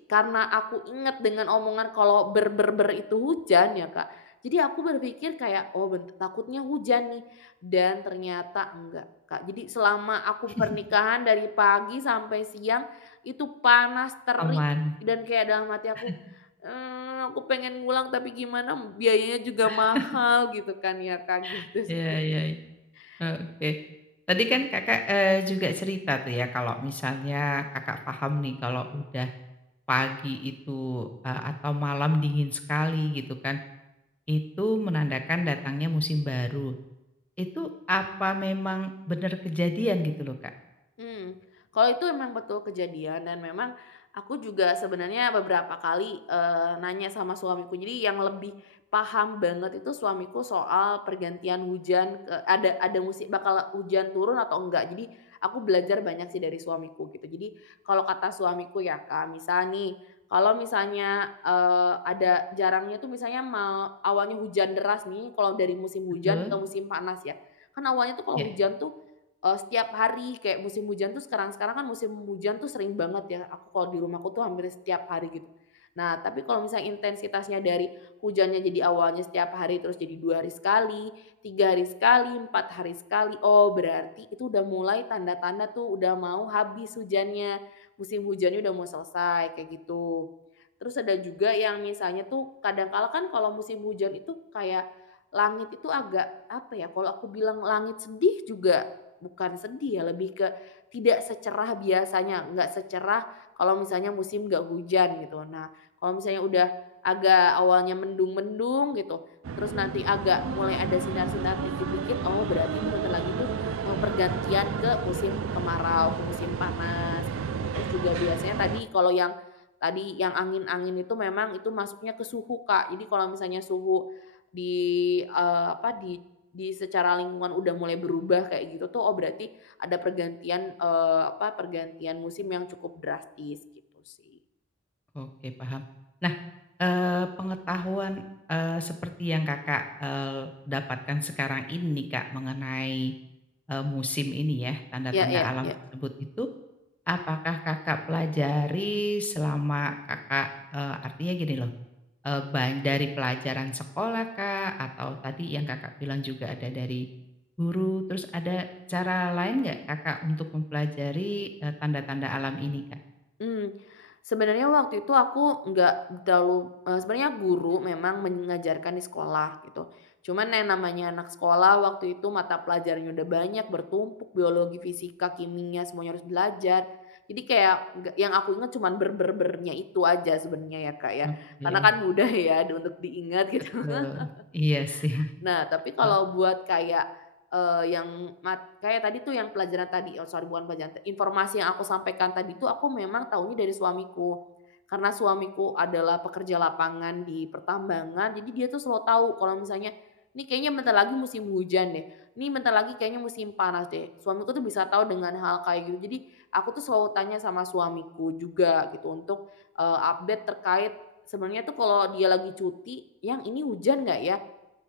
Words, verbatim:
karena aku inget dengan omongan kalau ber ber ber itu hujan ya, Kak. Jadi aku berpikir kayak, "Oh bent takutnya hujan nih," dan ternyata enggak, Kak. Jadi selama aku pernikahan dari pagi sampai siang, itu panas, terik, Aman. dan kayak dalam hati aku, eee, "Aku pengen ngulang tapi gimana biayanya juga mahal," gitu kan ya, Kak, gitu Iya sih. iya. Oke. Tadi kan Kakak, eee, juga cerita tuh ya kalau misalnya Kakak paham nih kalau udah pagi itu, eee, atau malam dingin sekali gitu kan, itu menandakan datangnya musim baru. Itu apa memang benar kejadian gitu loh, Kak? Mmm, kalau itu memang betul kejadian dan memang aku juga sebenarnya beberapa kali, eee, nanya sama suamiku. Jadi yang lebih paham banget itu suamiku soal pergantian hujan, eee, ada ada musi bakal hujan turun atau enggak. Jadi aku belajar banyak sih dari suamiku gitu. Jadi kalau kata suamiku ya, Kak, misal nih, kalau misalnya, eee, ada jarangnya tuh misalnya ma awalnya hujan deras nih, kalau dari musim hujan ke Betul? musim panas ya. Kan awalnya tuh kalau Iya. hujan tuh Eee, setiap hari kayak musim hujan tuh sekarang-sekarang kan musim hujan tuh sering banget ya, aku kalau di rumahku tuh hampir setiap hari gitu. Nah, tapi kalau misalnya intensitasnya dari hujannya jadi awalnya setiap hari terus jadi dua hari sekali, tiga hari sekali, empat hari sekali, oh berarti itu udah mulai tanda-tanda tuh udah mau habis hujannya, musim hujannya udah mau selesai kayak gitu. Terus ada juga yang misalnya tuh kadang kala kan kalau musim hujan itu kayak langit itu agak apa ya, kalau aku bilang langit sedih juga bukan sedih ya, lebih ke tidak secerah biasanya, nggak secerah kalau misalnya musim nggak hujan gitu. Nah, kalau misalnya udah agak awalnya mendung-mendung gitu, terus nanti agak mulai ada sinar-sinar dikit-dikit, oh berarti itu bentar lagi tuh mau pergantian ke musim kemarau, ke musim panas. Terus juga biasanya tadi kalau yang tadi yang angin-angin itu memang itu masuknya ke suhu, Kak. Jadi kalau misalnya suhu di, eee, apa, di di secara lingkungan udah mulai berubah kayak gitu tuh, oh berarti ada pergantian, eee, apa, pergantian musim yang cukup drastis gitu sih. Oke, paham. Nah, eee, pengetahuan, eee, seperti yang Kakak, eee, dapatkan sekarang ini Kak, mengenai, eee, musim ini ya, Iya tanda-tanda iya alam iya. tersebut itu, apakah Kakak pelajari selama Kakak, eee, artinya gini loh, eee, ban dari pelajaran sekolah kah? Atau tadi yang Kakak bilang juga ada dari guru, terus ada cara lain nggak Kakak untuk mempelajari, eee, tanda-tanda alam ini, Kak? Mmm, sebenarnya waktu itu aku nggak terlalu eee, sebenarnya guru memang mengajarkan di sekolah gitu. Cuman yang namanya anak sekolah waktu itu mata pelajarannya udah banyak, bertumpuk, biologi, fisika, kimia, semuanya harus belajar. Jadi kayak nggak yang aku ingat cuman ber ber bernya itu aja sebenarnya ya, Kak, ya. Karena kan Oke, mudah ya untuk diingat gitu. betul. Iya sih. Nah, tapi Oh, kalau buat kayak, eee, yang mat kayak tadi tuh yang pelajaran tadi, oh sorry bukan pelajaran, informasi yang aku sampaikan tadi tuh aku memang taunya dari suamiku. Karena suamiku adalah pekerja lapangan di pertambangan, jadi dia tuh selalu tahu kalau misalnya, "Nih kayaknya bentar lagi musim hujan deh, nih bentar lagi kayaknya musim panas deh." Suamiku tuh bisa tahu dengan hal kayak gitu. Jadi aku tuh selalu tanya sama suamiku juga gitu untuk, eee, update terkait sebenarnya tuh kalau dia lagi cuti, "Yang ini hujan nggak ya?"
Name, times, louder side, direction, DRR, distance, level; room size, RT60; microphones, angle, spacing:
voice 1, 0.1-4.1 4.4-7.2 7.6-9.0 9.3-12.8 13.2-14.6 15.0-16.1 16.6-21.9 23.1-23.2 41.0-41.4 41.7-48.5 48.9-55.1 55.4-57.5 57.9-59.9 60.3-67.3 67.8-68.9 69.4-75.4 76.0-77.9 78.2-81.1 81.4-87.6 88.0-90.3 90.8-94.2 94.5-94.9 95.3-98.9 99.4-100.5 100.9-103.2 103.6-105.7 106.0-106.7 107.0-109.2 109.6-113.5 113.8-117.2 117.6-119.3 119.8-124.0 124.5-126.2 126.5-129.5 129.8-133.6 145.1-145.8 163.4-163.7 164.0-169.9 170.2-176.9 177.3-184.3 185.4-187.1 187.5-194.4 194.9-199.9 200.3-202.0 202.4-206.2 206.5-209.4 209.8-210.9 211.3-214.4, left 5 dB, 65° left, 15 dB, 0.4 m, -26 dB
voice 2, 14.4-15.0 16.1-16.2 19.6-20.0 21.4-22.6 23.2-23.8 24.3-29.3 29.9-33.6 34.3-36.7 37.4-40.4 66.2-66.5 68.4-68.5 135.1-135.8 136.2-136.3 136.8-138.2 138.5-143.1 143.7-146.1 146.4-146.5 147.1-151.7 152.2-157.1 157.6-162.8 181.2-181.3 181.6-181.9 183.8-185.3 186.0-186.1, left 1 dB, 10° left, 7 dB, 0.6 m, -29 dB
sound 1, 109.4-118.8, right 6 dB, 90° right, 0.4 m, -31 dB
11.5 x 6.7 x 4.9 m, 0.96 s
head